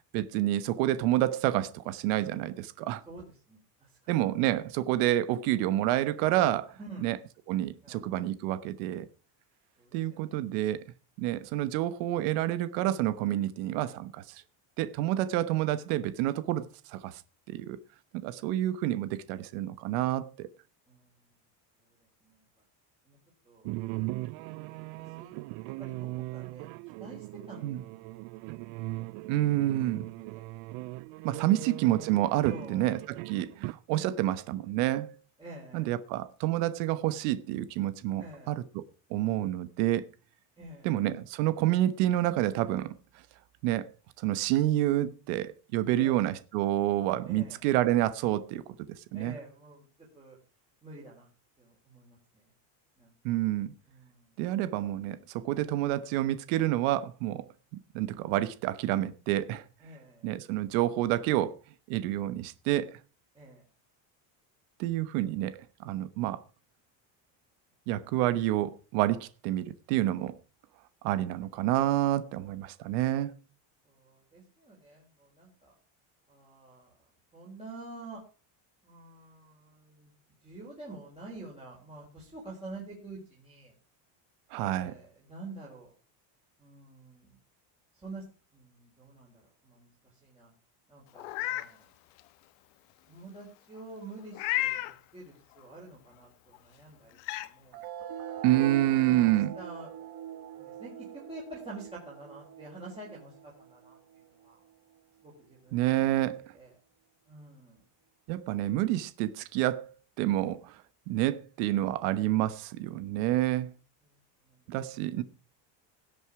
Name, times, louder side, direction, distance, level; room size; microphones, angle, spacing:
voice 1, 0.1-3.0 4.1-7.2 7.5-9.1 9.9-10.8 11.2-14.4 14.8-17.2 17.5-17.8 18.1-20.5 27.6-27.8 29.3-30.0 31.2-35.1 35.7-38.8 39.1-40.0 40.8-42.9 43.6-43.9 44.2-48.6 49.1-49.4 53.2-53.7 54.4-57.4 57.9-59.6 60.2-61.6 61.9-62.9 64.8-66.4 67.9-70.3 71.0-73.3 84.5-85.0 98.4-99.5 105.7-106.5 108.3-109.9 110.2-110.8 111.1-113.7 114.7-115.2, right 14 dB, 90° right, 1.2 m, -28 dB
voice 2, 3.5-3.9 6.8-7.1 7.8-8.1 9.8-10.2 18.3-18.5 20.9-21.1 22.2-22.4 23.1-23.2 23.5-23.7 24.5-24.9 25.2-25.3 25.8-26.7 27.0-28.2 30.0-30.4 30.8-31.0 32.5-32.9 34.0-34.1 35.4-36.0 38.2-38.5 40.6-40.9 45.9-46.2 47.2-47.6 49.1-49.9 50.1-50.4 50.8-51.3 51.6-52.2 53.0-53.1 53.9-54.3 59.8-60.3 63.4-63.6 73.9-75.5 76.3-76.9 77.3-78.2 78.8-80.1 80.4-83.7 84.6-85.9 86.6-87.4 88.0-88.2 88.5-89.9 90.2-90.5 90.9-91.9 93.1-97.2 97.4-97.8 99.0-99.9 100.6-103.3 103.6-104.0 104.4-104.6 105.2-105.9 106.5-106.7 107.3-107.8 114.5-114.6, right 2 dB, 10° right, 4.1 m, -47 dB
sound 1, 23.7-33.7, right 21 dB, 70° right, 0.6 m, -39 dB
Meow, 91.1-91.7 92.2-92.3 94.3-94.9 96.5-96.6 97.2-97.5, left 15 dB, 80° left, 1.2 m, -31 dB
sound 2, 97.7-104.7, right 9 dB, 50° right, 1.7 m, -43 dB
17.5 x 8.1 x 4.8 m
cardioid pair, 140°, 49 cm